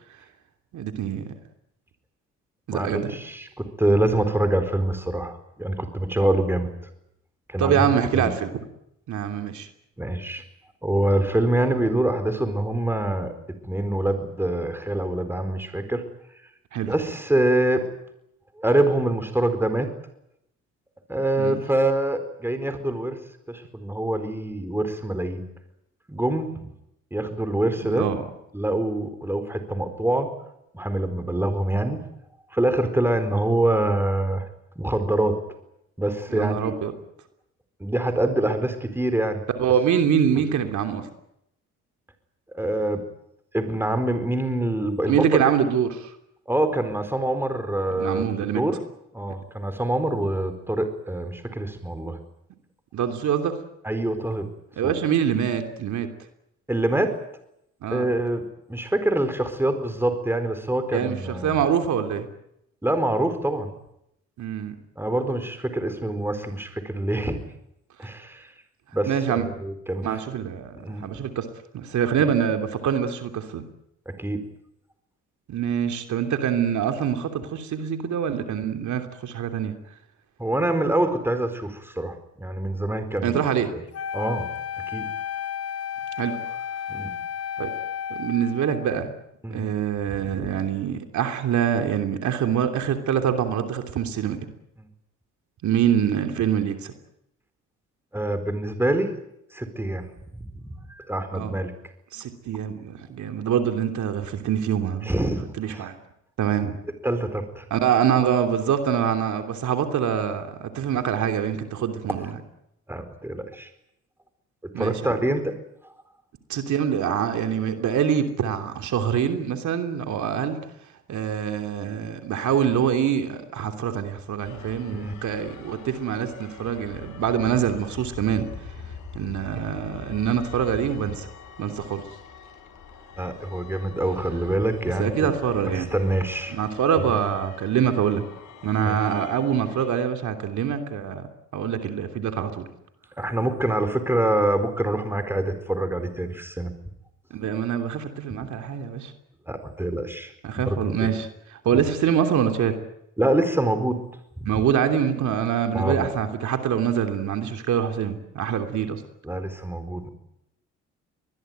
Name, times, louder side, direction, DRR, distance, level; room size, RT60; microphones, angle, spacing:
voice 1, 0.7-1.2 2.7-3.1 7.6-8.5 9.1-9.7 16.7-16.9 21.4-21.6 27.9-28.2 36.3-36.9 39.6-41.1 45.1-46.1 47.9-48.6 52.9-53.5 54.8-56.1 57.8-58.1 60.9-62.3 64.4-64.7 69.1-69.5 70.0-71.5 71.7-73.6 75.5-79.7 83.2-83.7 86.2-86.4 87.6-87.7 88.1-89.2 89.5-94.4 95.6-96.9 101.3-101.5 102.1-105.1 105.6-105.9 106.4-106.8 107.7-112.4 114.7-115.2 116.5-120.6 121.1-128.5 129.1-131.3 131.6-132.0 135.0-135.9 136.5-138.3 138.6-141.3 141.5-142.6 147.3-149.1 150.4-152.7 154.4-159.0, right 8 dB, 70° right, 6 dB, 3.1 m, -25 dB
voice 2, 2.7-6.7 7.5-8.3 10.0-10.4 10.8-16.0 16.8-17.9 18.6-19.9 21.1-23.2 23.5-25.4 26.1-26.6 27.1-28.1 28.5-30.3 30.7-32.0 32.5-34.5 34.8-35.4 36.0-36.7 37.8-39.4 42.5-43.0 43.5-45.5 46.5-48.3 48.5-48.8 49.1-52.2 53.8-54.5 54.8-54.9 56.7-57.2 57.9-61.6 62.8-63.7 65.0-67.4 68.0-68.5 68.9-70.2 70.8-71.1 72.2-72.3 74.1-74.4 80.4-83.8 84.1-84.5 84.8-85.1 86.9-87.1 89.4-89.7 90.3-90.5 98.1-99.1 99.5-101.7 105.1-105.9 107.0-107.7 112.9-113.7 114.8-115.6 124.9-125.1 133.2-135.4 135.6-136.6 137.0-137.1 138.8-139.0 143.2-146.7 149.5-150.3 150.6-151.1 151.7-151.8 153.2-154.0 154.4-154.6 155.7-156.1 159.2-160.1, right 1 dB, 10° right, 8 dB, 4.3 m, -25 dB
Wind instrument woodwind instrument, 83.9-89.0, left 8 dB, 55° left, 1.1 m, -33 dB
sound 1, 124.4-139.9, left 5 dB, 75° left, 6.2 m, -43 dB
24.0 x 20.5 x 9.3 m, 0.79 s
cardioid pair, 90°, 30 cm